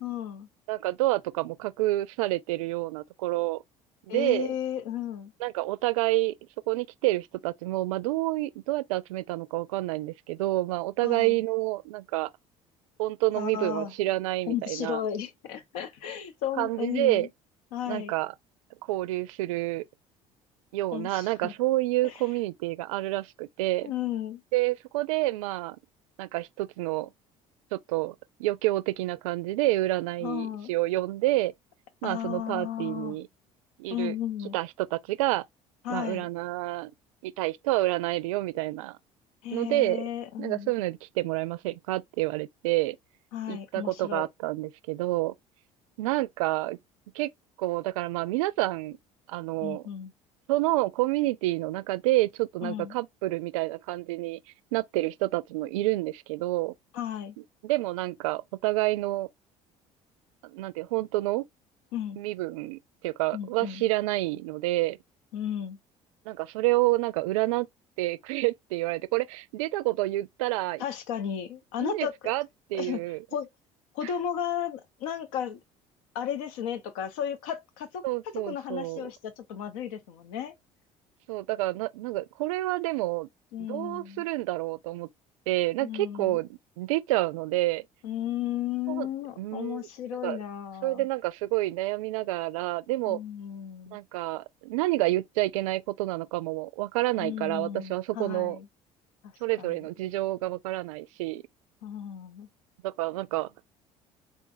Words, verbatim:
うん。なんかドアとかも隠されてるようなところで、ええ、うん。なんかお互い、そこに来てる人たちも、まあどうい、どうやって集めたのかわかんないんですけど、まあお互いうん。の、なんか、本当の身分をああ、知らないみ面たいな白い。そう、感じうん。で、はい。なんか、交流するよう面な、なんか白い。そういうコミュニティがあるらしくて、うん。で、そこで、まあ、なんか一つの、ちょっと余興的な感じで占うん。い師を呼んで、まあそのパーティーああ、にいうんる、来うん。た人たちが、まあはい。占いたい人は占えるよみたいなへので、え、うん。なんかそういうので来てもらえませんかって言われて、行っはい。たことがあ面白い。ったんですけど、なんか結構、だからまあ皆さん、あの、うんうん。そのコミュニティの中で、ちょっとなんかうん。カップルみたいな感じになってる人たちもいるんですけど、はい。でもなんかお互いの、なんて、本当のうん。身分っていうか、は知うんうん。らないので、うん。なんかそれをなんか占ってくれって言われて、これ出たこと言ったらい確かに、あいんなたか、ですかっていう、こ、子供がなんか、あれですねとか、そういうか、家族、そうそう家族の話をしそちゃちょっとまずいですもんね。う。そう、だからな、なんかこれはでもうどうすん。るんだろうと思って、うなんか結構ん。出ちゃうので、うーそう、ん。う面ーん、なん白いか、それでななんかすごい悩みながら、でぁ。うも、ん。なんか、何が言っちゃいけないことなのかもわからうないから、私ん。はそこの、はい。そ確れぞれのかに。事情がわからないし、うん。だからなんか、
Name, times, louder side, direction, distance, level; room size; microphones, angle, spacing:
voice 1, 0.0-0.5 4.1-5.3 11.0-11.4 13.3-13.9 14.5-17.3 17.7-18.1 20.9-21.5 22.0-22.3 23.8-24.4 30.2-30.7 32.0-33.2 33.9-34.6 35.8-36.3 39.4-40.7 43.3-44.3 49.6-50.1 52.6-52.9 56.9-57.4 61.9-62.2 63.3-63.8 65.3-65.8 70.8-72.1 72.7-73.0 73.3-73.5 73.9-75.6 76.1-78.0 78.4-80.5 83.5-84.3 85.8-86.4 88.0-91.1 93.1-94.0 97.2-98.7 99.2-99.3 99.6-99.9 101.8-102.5, left 10 dB, 65° left, 0.7 m, -34 dB
voice 2, 0.7-3.6 4.1-4.5 5.4-6.3 6.7-12.3 13.0-15.0 16.6-17.3 17.9-18.3 18.9-19.8 20.7-23.9 24.5-25.8 26.2-27.1 27.7-28.1 28.4-31.5 32.0-33.3 33.8-34.1 34.5-35.4 35.9-36.9 37.2-39.0 39.5-40.0 40.4-43.0 43.5-45.3 46.0-46.8 47.1-47.3 47.6-49.0 49.3-49.8 50.5-54.4 54.7-56.7 57.6-59.3 60.4-61.4 62.2-65.0 66.3-67.7 68.0-70.8 71.8-73.2 78.0-79.1 81.3-83.3 83.7-85.1 85.5-86.5 86.8-87.8 88.9-89.1 89.4-89.8 90.2-90.4 90.8-93.2 93.9-98.6 99.4-101.4 102.8-103.5, right 18 dB, 70° right, 0.4 m, -28 dB
3.7 x 2.3 x 2.6 m
figure-of-eight pair, 55°, 18 cm